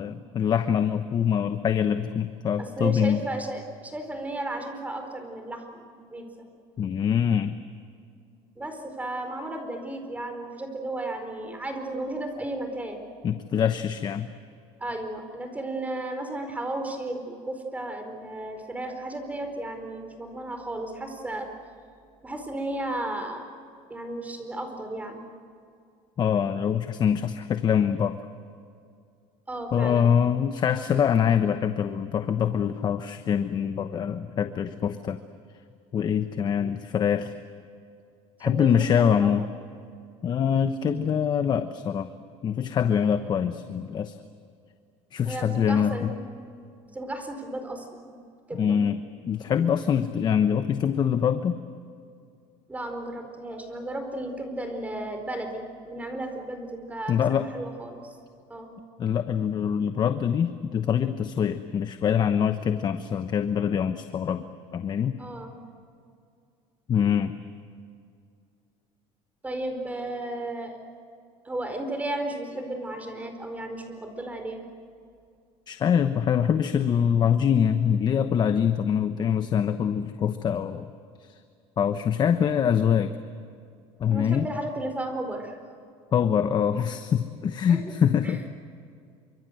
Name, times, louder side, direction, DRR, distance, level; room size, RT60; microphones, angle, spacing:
voice 1, 0.0-3.2 6.8-7.6 13.2-14.3 26.2-28.2 29.7-35.2 35.9-37.4 38.4-39.4 40.2-42.1 42.4-44.2 45.1-46.1 48.5-49.0 49.2-51.6 57.1-57.5 59.0-65.2 66.9-67.3 75.7-80.9 81.2-81.3 81.8-83.1 84.0-84.5 86.1-88.5, left 8 dB, 35° left, 9 dB, 1.1 m, -24 dB
voice 2, 2.6-6.3 8.6-13.1 14.8-21.5 22.2-23.6 23.9-25.2 29.5-30.1 38.4-39.4 45.2-46.2 46.9-48.1 48.5-48.8 52.7-58.2 58.5-58.7 65.2-65.5 69.4-70.8 71.4-74.6 84.1-85.6 87.7-87.8 88.2-88.4, right 1 dB, 10° right, 6 dB, 4.6 m, -34 dB
27.5 x 25.0 x 7.9 m, 2.4 s
cardioid pair, 135°, 13 cm